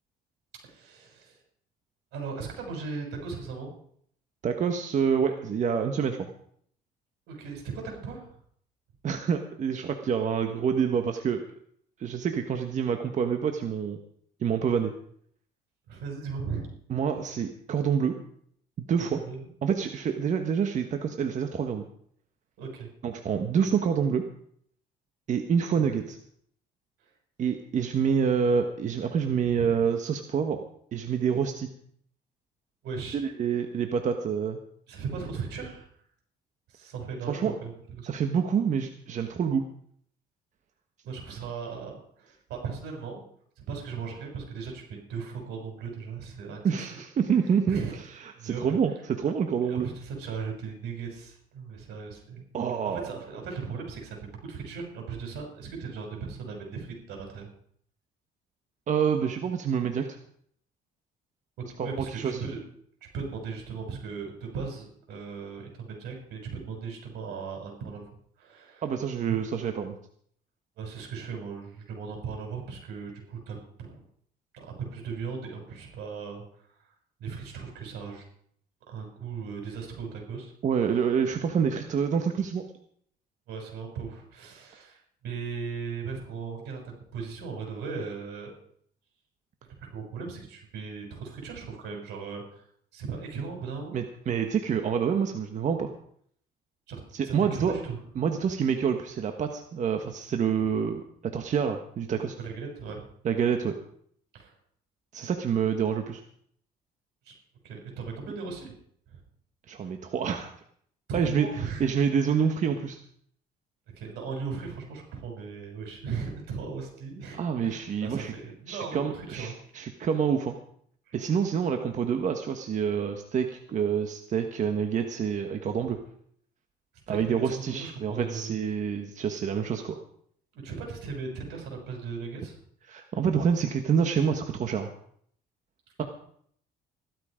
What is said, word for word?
Alors, est-ce que t'as mangé tacos récemment? Tacos, euh, ouais, il y a une semaine, je crois. Ok, c'était quoi ta compo? Et je crois qu'il y aura un gros débat parce que je sais que quand j'ai dit ma compo à mes potes, ils m'ont ils m'ont un peu vanné. Vas-y, dis-moi. Moi, c'est cordon bleu, deux fois. Mhm. En fait, je, je fais, déjà, déjà, je fais tacos L, c'est-à-dire trois viandes. Ok. Donc, je prends deux fois cordon bleu et une fois nuggets. Et, et je mets, euh, et je- après, je mets euh, sauce poivre et je mets des rostis. Tu sais, Wesh. les, les patates. euh. Ça fait pas trop de friture? Ça en fait énormément quand Franchement, même. ça fait beaucoup, mais j- j'aime trop le goût. Moi, je trouve ça. Enfin, personnellement, c'est pas ce que je mangerais parce que déjà, tu payes deux fois cordon bleu, déjà, c'est rien que ça, c'est. C'est trop Zéro. bon, c'est trop bon le Et cordon en plus de bleu. ça, tu rajoutes des nuggets. Non, mais sérieux, c'est. En fait, ça- Oh! en fait, le problème, c'est que ça fait beaucoup de friture. Et en plus de ça, est-ce que t'es le genre de personne à mettre des frites à l'intérieur? Euh, bah, je sais pas, en fait, il me le met direct. Ok, C'est pas ouais, moi parce qui que tu choisis. peux, tu peux demander justement, parce que de base, euh, ils t'en mettent direct, mais tu peux demander justement à, à ne pas en avoir. Ah bah ça, je, ça, je savais pas, moi. Bah, c'est ce que je fais, moi, je demande à ne pas en avoir, parce que du coup, t'as, t'as un peu plus de viande, et en plus, pas. Les frites, je trouve que ça rajoute un goût euh, désastreux au tacos. Ouais, le- je suis pas fan des frites euh, dans le tacos, moi. Ouais, c'est vraiment pas ouf. Mais bref, pour en revenir à ta composition, en vrai de vrai, euh, le plus gros problème, c'est que tu mets trop de friture, je trouve quand même. Genre, euh, c'est pas écœurant au bout d'un moment. Mais, mais tu sais que, en vrai, de vrai, moi, ça me gêne vraiment pas. Genre, C'est- ça Moi, t'écoeure pas du tout. dis-toi, moi, dis-toi, ce qui m'écoeure le plus, c'est la pâte. euh, Enfin, c'est le, la tortilla, là, du tacos. Ouais, la galette, ouais. La galette, ouais. C'est ça qui me dérange le plus. Ok. Et t'en mets combien d'heures aussi? J'en mets trois. Ah, et je mets, Trois? et je mets des oignons frits en plus. Ok. Non, en lieu frit, franchement, je comprends, mais wesh. Trois aussi. Ah, mais je suis, Ah, moi, ça je suis, fait je suis énormément de comme, je, friture, hein. je suis comme un ouf, hein. Et sinon, sinon, la compo de base, tu vois, c'est euh, steak, euh, steak, euh, nuggets et, et cordon bleu. Steak, Avec des nuggets, cordon bleu, je rostis. Mais en comprends. fait, euh. c'est, tu vois, c'est la même chose, quoi. Mais tu veux pas tester mes tenders à la place de nuggets? En fait, le problème, c'est que les tenders chez moi, ça coûte trop cher. Ah,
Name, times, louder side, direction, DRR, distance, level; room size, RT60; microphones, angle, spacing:
voice 1, 0.6-1.4 2.1-3.7 7.3-8.3 15.9-16.6 19.1-19.5 22.6-22.9 25.9-26.0 27.0-27.1 29.4-29.8 32.8-33.2 34.9-35.9 36.7-38.1 41.0-43.2 43.6-46.6 47.7-47.9 48.3-48.8 49.6-52.4 52.8-57.5 61.8-62.6 63.1-68.0 68.4-68.9 69.3-69.4 70.8-74.0 74.5-76.7 77.2-78.2 78.9-80.5 83.5-88.5 89.8-92.6 92.9-94.0 96.9-98.0 102.4-103.0 104.3-104.6 107.2-107.4 107.6-108.7 109.1-109.2 111.1-111.9 113.9-119.5 121.1-121.2 127.1-127.4 127.7-128.6 130.5-132.5 136.0-136.1, right 5 dB, 80° right, 1 dB, 6.5 m, -37 dB
voice 2, 4.4-6.2 9.0-11.4 12.0-14.0 14.4-14.9 16.9-18.2 18.9-19.2 19.6-21.9 23.0-24.3 25.3-26.2 27.4-30.6 30.9-31.7 33.1-34.6 37.3-37.5 38.0-39.7 46.6-49.9 52.5-53.1 58.9-60.2 61.8-62.4 68.8-69.9 80.6-82.7 93.9-95.9 97.1-97.7 98.2-102.4 103.2-103.7 105.1-106.2 109.7-110.5 111.1-113.0 117.3-118.3 118.7-120.5 121.1-126.0 127.1-130.0 132.9-134.9, right 7 dB, 45° right, 6 dB, 1.3 m, -27 dB
15.5 x 12.5 x 5.1 m, 0.64 s
cardioid pair, 110°, 17 cm